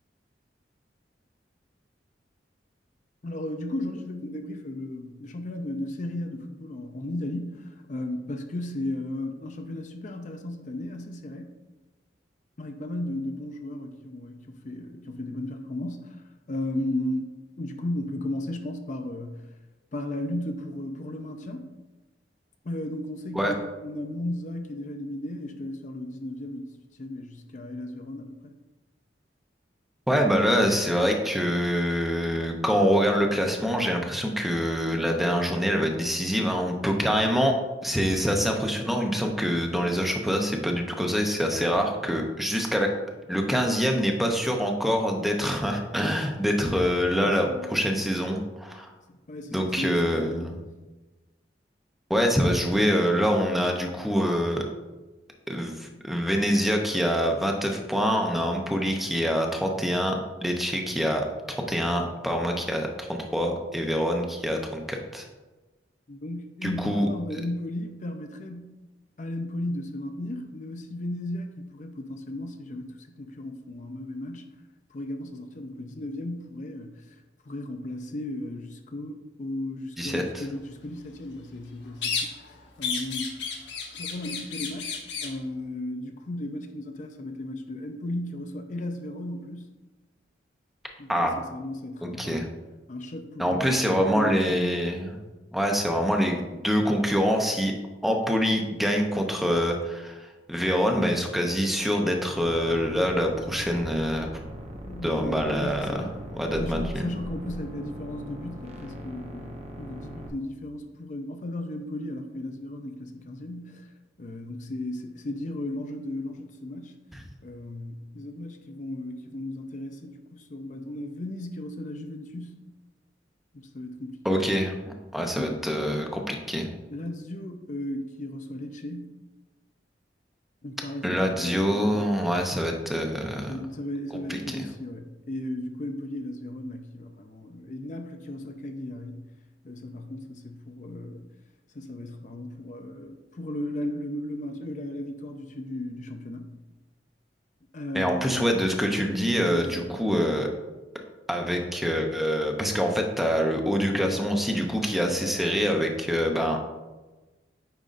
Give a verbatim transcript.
Alors, euh, du coup, aujourd'hui, je voulais qu'on débriefe le, le championnat de, de Serie A de football en, en Italie, euh, parce que c'est euh, un championnat super intéressant cette année, assez serré, avec pas mal de, de bons joueurs qui ont, qui ont fait, qui ont fait des bonnes performances. Euh, du coup, on peut commencer, je pense, par, euh, par la lutte pour, pour le maintien. Euh, donc, on sait qu'on Ouais, a Monza qui est déjà éliminé, et je te laisse faire le dix-neuvième, le dix-huitième, et jusqu'à Hellas Vérone à peu près. ouais, bah là, c'est vrai que quand on regarde le classement, j'ai l'impression que la dernière journée, elle va être décisive, hein. On peut carrément, c'est c'est assez impressionnant. Il me semble que dans les autres championnats, c'est pas du tout comme ça et c'est assez rare que jusqu'à la- le quinzième n'est pas sûr encore d'être d'être euh, là la prochaine saison. Ouais, c'est ça, Donc, c'est c'est euh, fou. ouais, ça va se jouer. Euh, là, on a du coup euh, V- Venezia qui a vingt-neuf points, on a Empoli qui est à trente et un, Lecce qui a trente et un, Parma qui a trente-trois et Vérone qui a trente-quatre. Donc, Du une victoire coup, d'Empoli permettrait à l'Empoli de se maintenir, mais aussi Venezia qui pourrait potentiellement, si jamais tous ses concurrents font un mauvais match, pourrait également s'en sortir. Donc le dix-neuvième pourrait, euh, pourrait remplacer euh, jusqu'au au- jusqu'au jusqu'au dix-sept. jusqu'au dix-septième. Ouais, c'est c'est- c'est fou. Euh, pour reprendre un petit peu les matchs, euh, du coup, les matchs qui nous intéressent, ça va être les matchs de Empoli qui reçoit Hellas Vérone en plus. Donc là, ça, ça Ah, annonce être ok. un, un choc Et pour, en plus, pour c'est vraiment Empoli. les, ouais, c'est vraiment les deux concurrents. Si Empoli gagne contre euh, Vérone, bah, ils sont quasi sûrs d'être euh, là la prochaine, euh, dans, bah, Ouais, c'est ça. la, ouais, d'être Sachant, maintenu. sachant qu'en plus, avec la différence de but, il y a presque euh, dix buts de différence pour, en faveur du Empoli, alors que la Vérone est classé quinzième. Euh, donc c'est c'est- c'est dire euh, l'enjeu de, l'enjeu de ce match. Euh, les autres matchs qui vont, euh, qui vont nous intéresser, du coup, seront, bah, on a Venise qui reçoit la Juventus, donc ça va être compliqué. Ok, ouais, ça va être euh, compliqué. Lazio euh, qui reçoit Lecce, donc pareil, ça va être, Lazio, ouais, ça va être ça va euh, être, ça va être- ça va être dur compliqué. aussi, ouais. Et euh, du coup, Empoli et la Vérone, là, qui va vraiment. euh, et Naples qui reçoit Cagliari. Euh, ça, par contre, ça, c'est pour. euh, ça, ça va être, pardon, pour, euh, pour le, la, le, le maintien- euh, la, la victoire du, du, du championnat. Et en plus, ouais, Euh, de ce que tu le dis, euh, du coup, euh, avec euh, euh, parce qu'en fait, t'as le haut du classement aussi, du coup, qui est assez serré avec euh, ben,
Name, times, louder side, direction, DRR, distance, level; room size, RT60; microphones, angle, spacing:
voice 1, 3.2-11.5 12.6-19.4 19.9-21.7 22.6-26.7 27.0-28.6 47.2-47.7 49.1-50.4 66.1-68.8 69.2-74.5 74.9-83.4 83.9-89.7 91.0-92.4 92.9-93.7 94.0-94.9 104.9-106.1 106.6-113.9 114.2-117.0 117.4-122.6 123.5-124.4 125.4-125.5 126.9-129.1 130.6-132.1 133.5-139.2 139.6-141.2 141.7-146.5 147.7-148.5 149.5-149.7, left 1 dB, 45° left, 5 dB, 0.5 m, -35 dB
voice 2, 30.1-37.5 37.8-42.9 43.3-48.9 49.5-50.5 52.1-54.6 55.5-60.2 60.4-65.2 66.6-67.1 80.0-80.2 91.1-91.4 92.0-92.5 93.4-95.1 95.5-97.7 98.0-104.3 105.0-106.1 106.3-107.0 124.2-126.7 131.0-133.5 134.3-134.6 147.9-150.5 151.3-156.6, equal, ahead, 2 dB, 0.6 m, -25 dB
sound 1, 82.0-82.5 82.8-85.4, left 5 dB, 80° left, 1.1 m, -32 dB
sound 2, 102.4-110.3, equal, 35° right, 0.8 m, -39 dB
9.0 x 5.2 x 2.5 m, 1.2 s
head